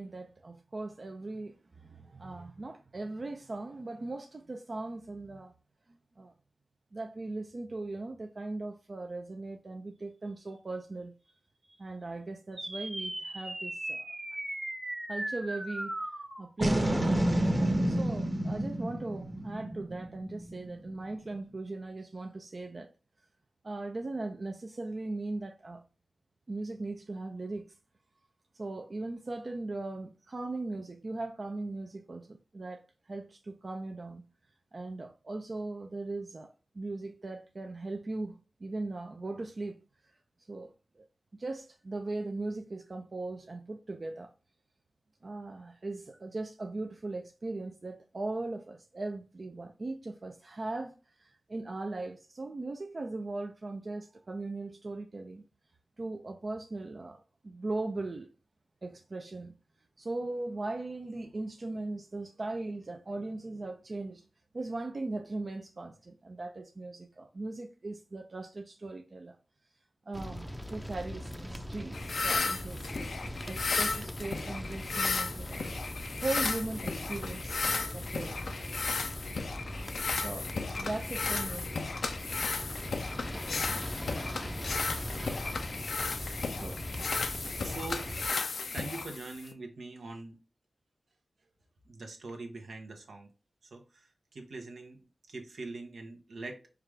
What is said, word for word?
that of course every uh, not every song but most of the songs and the uh, that we listen to, you know, they kind of uh, resonate and we take them so personal. And I guess that's why we have this uh, culture where we uh, play them. So I just want to add to that and just say that in my conclusion I just want to say that uh, it doesn't necessarily mean that uh, music needs to have lyrics. So even certain um calming music, you have calming music also that helps to calm you down, and also there is uh, music that can help you even uh, go to sleep. So just the way the music is composed and put together uh, is just a beautiful experience that all of us, everyone, each of us have in our lives. So, music has evolved from just communal storytelling to a personal, uh, global expression. So, while the instruments, the styles, and audiences have changed, there's one thing that remains constant, and that is music. Uh, Music is the trusted storyteller um, who carries history, challenges, expresses faith and wisdom, and whole human experience. Of so that's it for me. So, thank you for joining with me on the story behind the song. So, keep listening, keep feeling, and let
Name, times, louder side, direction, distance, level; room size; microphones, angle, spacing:
voice 1, 0.0-5.5 6.2-6.3 6.9-11.1 11.7-14.0 15.1-16.0 16.4-17.4 17.9-22.9 23.6-25.8 26.5-27.7 28.5-34.2 34.7-39.8 40.5-41.1 41.4-44.3 45.2-55.4 56.0-58.3 58.8-59.5 60.0-64.2 64.5-69.4 70.1-73.1 73.5-75.6 76.2-78.4 80.2-81.7 85.6-85.8 86.6-86.8, right 2 dB, 55° right, 0.4 m, -39 dB
sound 1, 12.6-21.2, right 1 dB, 30° right, 1.0 m, -32 dB
sound 2, 70.1-88.3, equal, 5° left, 0.5 m, -40 dB
sound 3, 71.9-89.5, left 4 dB, 80° left, 0.4 m, -34 dB
voice 2, 86.1-86.6 87.6-90.4 91.8-93.3 93.6-96.7, right 3 dB, 80° right, 0.8 m, -44 dB
4.6 x 2.4 x 3.2 m
cardioid pair, 40°, 0 cm